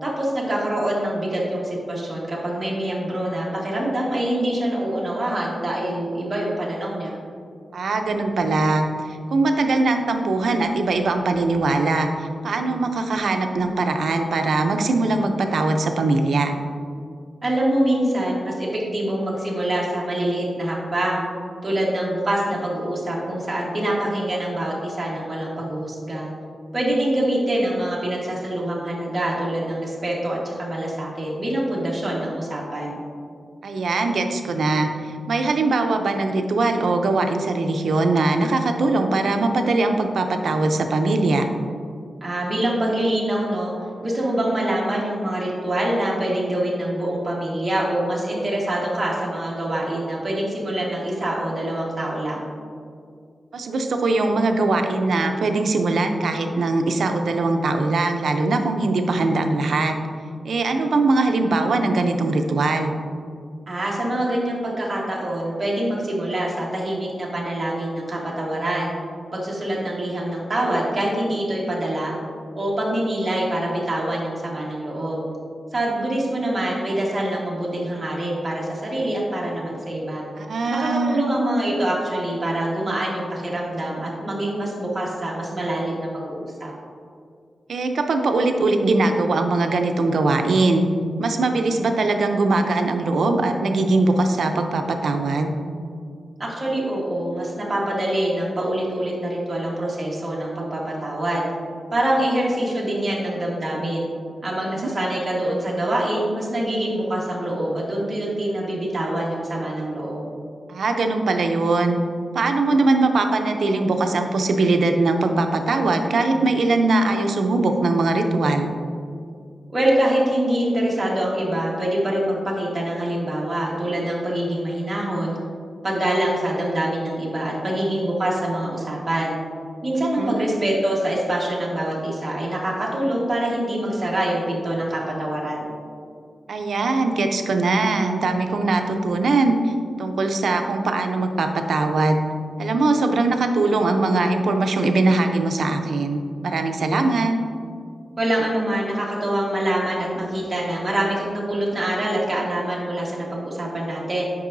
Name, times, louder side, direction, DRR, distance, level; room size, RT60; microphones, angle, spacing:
voice 1, 0.0-7.2 17.4-21.2 21.6-26.3 26.7-33.0 42.2-43.7 44.0-52.5 63.7-68.9 69.3-72.1 72.5-75.2 75.7-80.2 80.7-86.7 96.4-101.5 101.9-104.1 104.4-110.2 119.7-125.4 125.8-129.3 129.8-135.7 148.2-154.3, right 1 dB, 25° right, -5 dB, 1.4 m, -25 dB
voice 2, 7.7-16.6 33.6-41.5 53.5-60.0 60.4-63.0 80.4-81.2 87.7-90.8 91.2-95.5 104.7-104.8 110.7-112.0 112.3-118.7 130.2-130.3 136.5-142.2 142.6-147.4, right 2 dB, 75° right, 5 dB, 0.6 m, -21 dB
9.4 x 5.4 x 2.6 m, 2.2 s
wide cardioid pair, 175°, 0 cm